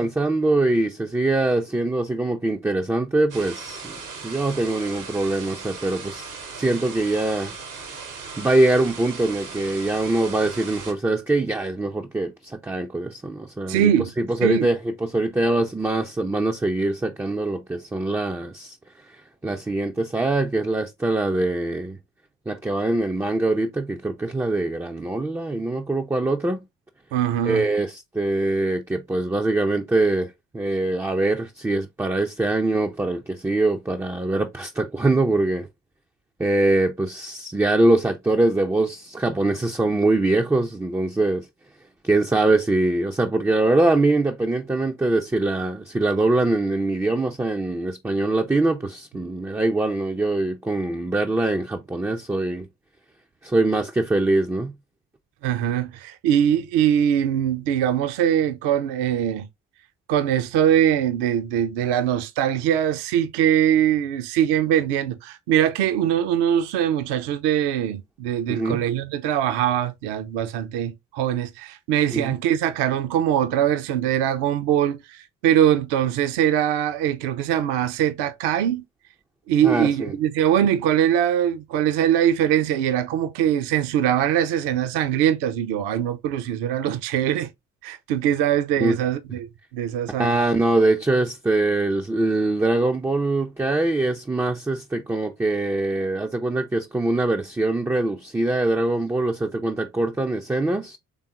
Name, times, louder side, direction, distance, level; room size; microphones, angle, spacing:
voice 1, 0.0-6.3 6.6-7.6 8.4-13.9 14.2-18.8 19.4-22.0 22.5-26.6 27.4-35.7 36.4-41.5 42.0-52.7 53.4-54.7 68.5-68.8 72.1-72.3 79.6-80.1 88.8-88.9 90.2-101.0, right 2 dB, 5° right, 0.3 m, -23 dB
sound 1, 3.3-10.9, right 4 dB, 80° right, 1.3 m, -38 dB
voice 2, 13.7-14.1 14.4-14.7 27.1-27.6 55.4-59.5 60.1-78.8 79.5-87.5 87.8-90.4, right 10 dB, 60° right, 0.7 m, -22 dB
3.7 x 3.5 x 2.9 m
figure-of-eight pair, 40°, 45 cm